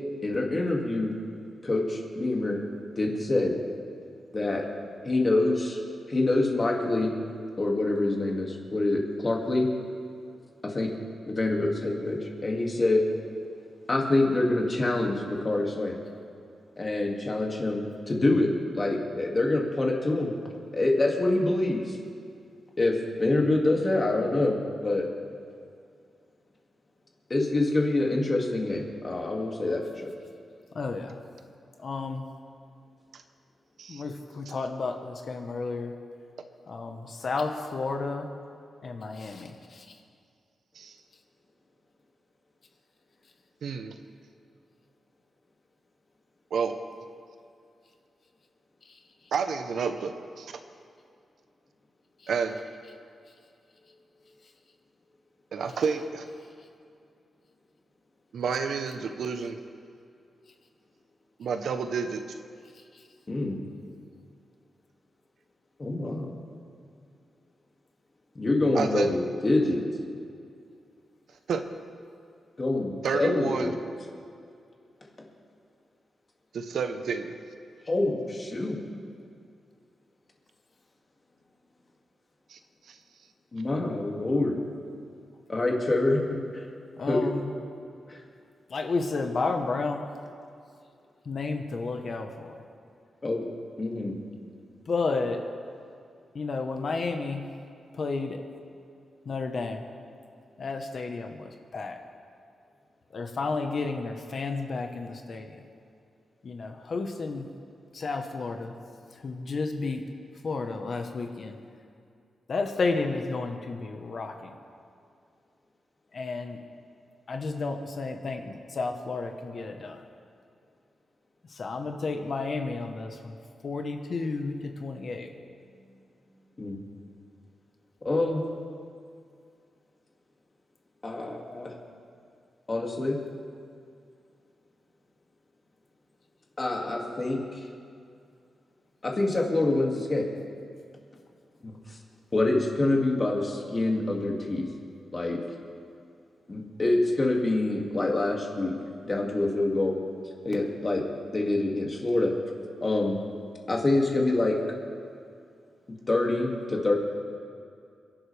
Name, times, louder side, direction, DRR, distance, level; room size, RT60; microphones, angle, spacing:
voice 1, 0.2-1.1 1.6-2.6 3.0-3.6 4.3-4.7 5.0-5.8 6.1-7.1 7.6-9.7 10.6-10.9 11.3-13.1 13.9-16.0 16.8-20.3 20.7-22.0 22.8-25.1 27.3-30.1 63.3-63.6 65.8-66.3 68.4-69.9 72.6-73.7 77.9-78.8 83.5-84.6 85.5-86.6 87.1-87.3 88.1-88.2 93.2-93.5 93.8-94.1 126.6-126.8 128.0-128.5 131.0-131.7 132.7-133.2 136.6-137.6 139.0-140.3 141.6-141.7 142.3-144.7 145.1-145.4 146.5-148.7 149.0-149.9 150.4-151.1 151.3-152.3 152.8-153.2 153.7-154.6 156.1-156.9, left 2 dB, 30° left, 0 dB, 2.3 m, -26 dB
voice 2, 30.7-31.2 31.8-32.3 33.9-35.9 36.7-38.3 38.8-39.9 48.8-49.0 52.2-52.3 62.7-63.0 87.0-87.5 88.7-90.1 91.2-92.6 94.9-95.4 96.3-97.5 97.9-98.4 99.2-99.8 100.6-102.0 103.1-105.6 106.4-107.5 107.9-108.7 109.1-110.0 110.4-111.6 112.5-114.6 116.1-116.6 117.3-120.0 121.5-123.4 123.6-125.3, left 3 dB, 50° left, 5 dB, 1.1 m, -32 dB
voice 3, 43.6-43.9 46.5-46.7 49.3-50.5 52.3-52.6 55.5-56.2 58.3-59.6 61.4-62.2 68.7-69.1 71.5-71.6 73.0-73.7 76.5-77.3 82.5-82.6 82.9-83.0, right 6 dB, 75° right, 7 dB, 0.9 m, -30 dB
28.5 x 11.5 x 3.4 m, 2.4 s
wide cardioid pair, 120°, 0 cm